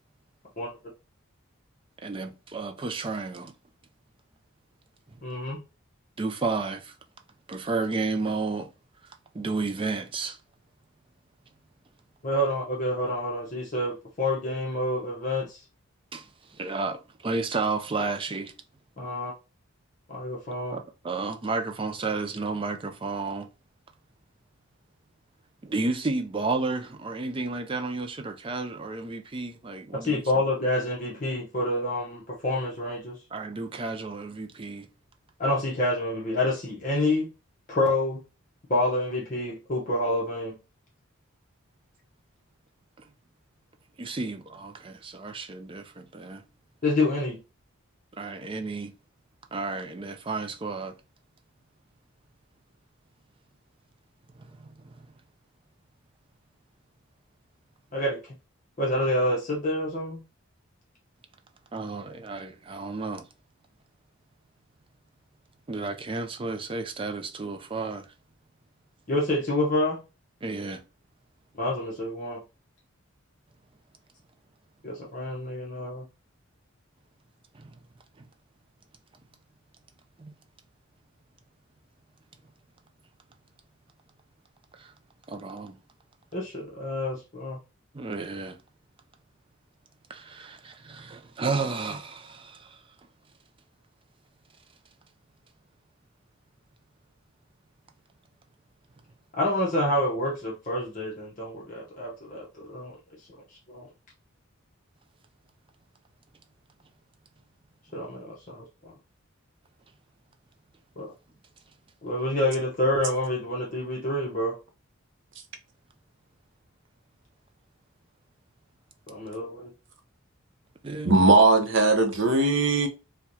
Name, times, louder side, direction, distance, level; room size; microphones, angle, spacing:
voice 1, 2.0-3.5 6.2-7.0 7.5-8.7 9.0-10.4 16.1-18.5 20.7-23.5 25.6-30.2 33.3-34.9 44.0-46.4 48.2-48.9 49.5-51.0 54.3-55.1 61.7-63.3 65.7-68.1 70.4-70.8 77.5-77.8 78.2-78.3 80.2-80.3 84.7-84.9 85.3-85.8 87.9-88.6 90.1-92.8 120.8-121.3, right 3 dB, 25° right, 0.4 m, -32 dB
voice 2, 5.2-5.6 12.2-15.6 19.0-19.3 20.1-20.8 30.0-33.2 35.4-37.3 37.7-38.2 38.7-40.5 46.8-47.4 57.9-58.3 58.8-60.2 69.1-70.0 71.6-72.4 74.8-76.0 86.3-87.6 99.4-103.0 103.3-103.4 103.7-103.9 107.9-108.9 111.0-111.1 112.0-114.6 119.1-119.7, left 1 dB, 35° left, 0.8 m, -28 dB
voice 3, 121.0-122.9, right 2 dB, 60° right, 0.7 m, -19 dB
4.5 x 2.2 x 2.7 m
head